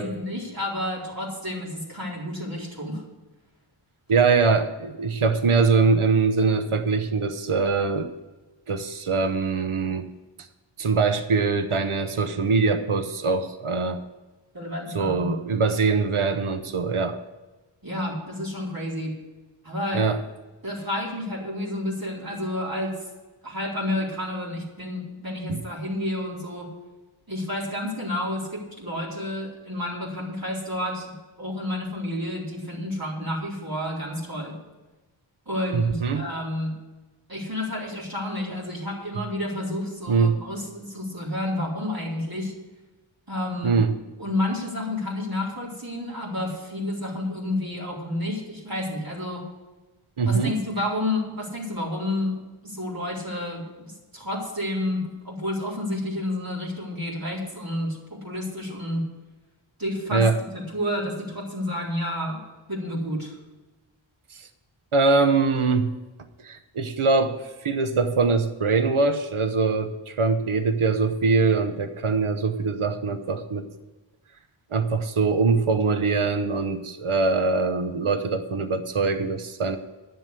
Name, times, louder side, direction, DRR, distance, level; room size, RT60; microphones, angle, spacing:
voice 1, 0.0-3.0 14.5-15.3 17.8-19.2 19.6-20.1 20.6-23.1 23.4-26.7 27.3-34.6 35.5-36.7 37.3-42.5 43.3-43.8 44.2-49.4 50.2-52.4 52.6-59.1 59.8-60.2 60.5-62.4 62.7-63.4, left 1 dB, 45° right, -3 dB, 4.1 m, -30 dB
voice 2, 4.1-8.1 8.7-10.1 10.8-14.0 14.9-17.2 19.9-20.2 25.5-25.6 35.7-36.3 40.1-40.4 43.6-44.0 50.2-50.6 60.1-60.4 64.3-64.4 64.9-65.9 66.4-67.4 67.6-73.7 74.7-79.8, right 4 dB, 80° right, 9 dB, 0.9 m, -23 dB
10.0 x 7.5 x 8.2 m, 1.2 s
wide cardioid pair, 40°, 49 cm